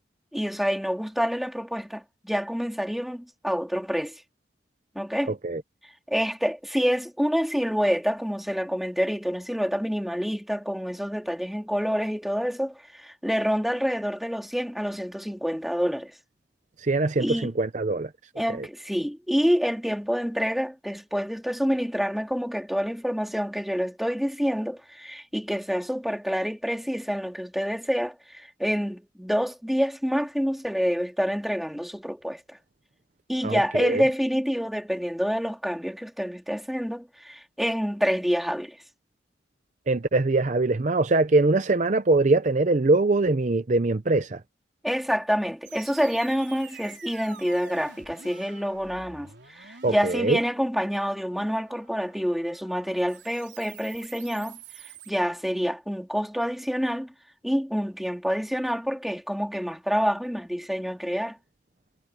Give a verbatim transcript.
y, o sea, y no gustarle la propuesta, ya comenzaríamos a otro precio, ¿ok? Ok, Este, si es una silueta, como se la comenté ahorita, una silueta minimalista con esos detalles en colores y todo eso, le ronda alrededor de los cien a los ciento cincuenta dólares. cien a ciento Y cincuenta dólares. Ok, eh, sí, y el tiempo de entrega, después de usted suministrarme como que toda la información que yo le estoy diciendo y que sea súper clara y precisa en lo que usted desea, en dos días máximo se le debe estar entregando su propuesta. Y ya ok, el definitivo, dependiendo de los cambios que usted me esté haciendo, en tres días hábiles. en tres días hábiles más. O sea que en una semana podría tener el logo de mi, de mi empresa. Exactamente. Eso sería nada más si es identidad gráfica, si es el logo nada más. Ok, Ya si viene acompañado de un manual corporativo y de su material P O P prediseñado, ya sería un costo adicional y un tiempo adicional porque es como que más trabajo y más diseño a crear.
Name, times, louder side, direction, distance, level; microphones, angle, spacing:
voice 1, 0.3-4.2 4.9-5.3 6.1-16.1 17.2-17.5 18.4-32.6 33.3-38.8 44.8-54.6 55.1-57.1 57.4-61.4, equal, ahead, 2.9 m, -27 dB
voice 2, 5.3-5.6 16.8-18.1 18.6-18.7 33.4-34.0 39.9-44.4 49.8-50.4, right 2 dB, 40° right, 0.6 m, -23 dB
sound 1, 45.6-55.1, right 6 dB, 75° right, 4.1 m, -48 dB
head